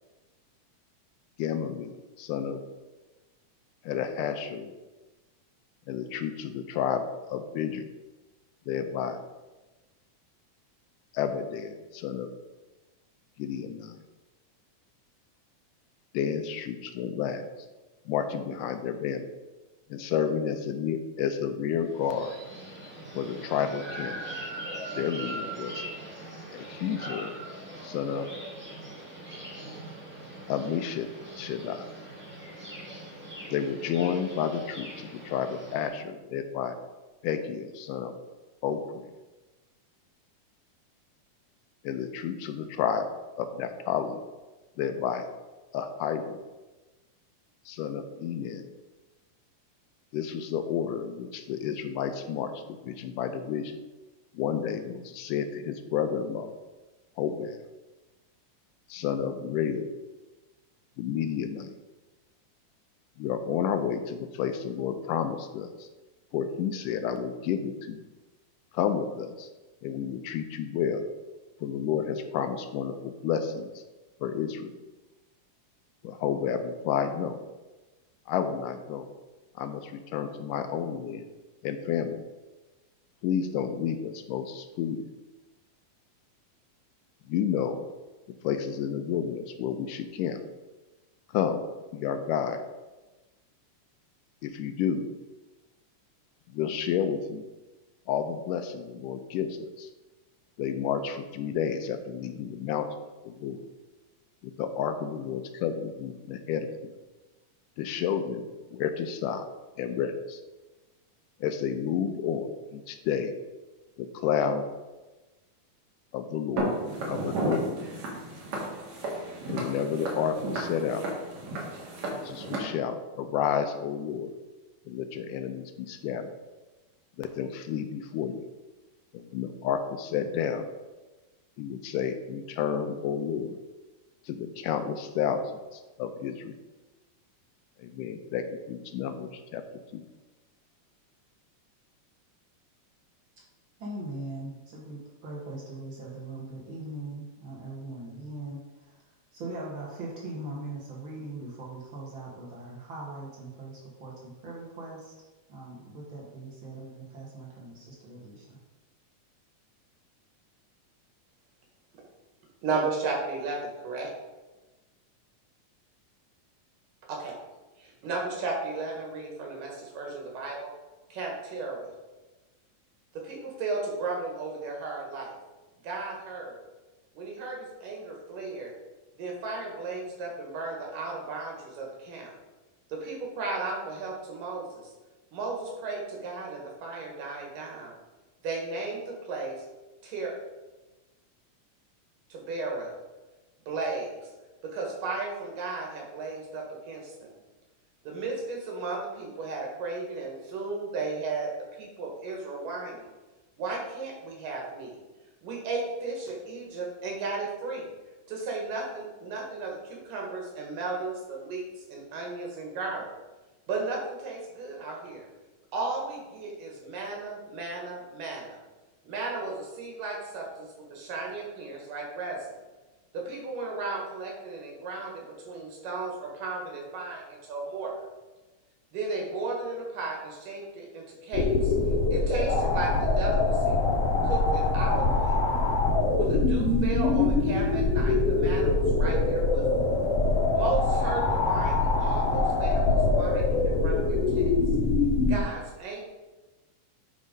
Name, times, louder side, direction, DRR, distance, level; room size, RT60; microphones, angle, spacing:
voice 1, 1.4-2.6 3.8-4.7 5.9-7.0 7.3-7.9 8.7-9.2 11.1-12.3 13.4-14.0 16.1-17.5 18.1-19.3 19.9-22.4 23.2-24.4 25.0-25.8 26.5-27.4 27.8-28.3 30.5-31.1 31.4-31.9 33.5-36.8 37.2-38.1 38.6-39.0 41.8-43.1 43.4-44.2 44.8-45.3 45.7-46.4 47.7-48.7 50.1-53.8 54.3-56.5 57.2-57.6 58.9-59.9 61.0-61.7 63.2-65.7 66.3-68.1 68.7-69.5 69.8-71.1 71.6-73.7 74.2-74.7 76.0-77.4 78.3-79.1 79.6-81.3 81.6-82.3 83.2-85.0 87.3-87.9 88.4-90.4 91.3-91.6 91.9-92.6 94.4-95.1 96.5-97.5 98.1-99.9 100.6-102.9 103.2-103.6 104.4-106.9 107.8-109.5 109.8-110.4 111.4-113.3 114.0-114.7 116.1-116.8 117.1-117.9 119.5-121.1 122.1-124.3 124.9-126.3 127.2-128.5 129.1-130.7 131.6-133.6 134.3-135.4 135.7-136.6 137.8-139.6 139.9-140.0, left 8 dB, 85° left, 8 dB, 2.2 m, -31 dB
sound 1, 21.9-35.9, right 1 dB, 5° right, 0.8 m, -41 dB
Walk footsteps, 116.6-122.6, right 1 dB, 60° right, 2.7 m, -33 dB
voice 2, 143.8-148.6 148.9-149.0 149.3-155.1 155.5-158.5, right 2 dB, 45° right, -5 dB, 2.3 m, -40 dB
voice 3, 162.6-164.1 167.1-167.4 167.8-170.7 171.1-171.9 173.1-175.4 175.8-176.6 177.1-178.7 179.2-182.3 182.9-184.8 185.3-187.9 188.4-189.6 190.0-190.3 192.3-192.9 193.7-194.2 194.6-197.3 198.0-201.5 201.8-203.1 203.6-205.0 205.4-207.9 208.3-213.1 213.7-215.3 215.7-218.6 219.0-222.5 223.1-228.0 228.9-231.7 232.1-233.8 234.2-235.5 236.1-239.6 240.5-244.5 245.2-246.0, right 3 dB, 90° right, 0 dB, 3.2 m, -35 dB
sound 2, 231.3-245.4, left 3 dB, 65° left, 1.7 m, -24 dB
9.5 x 3.6 x 5.2 m, 1.2 s
omnidirectional pair, 3.7 m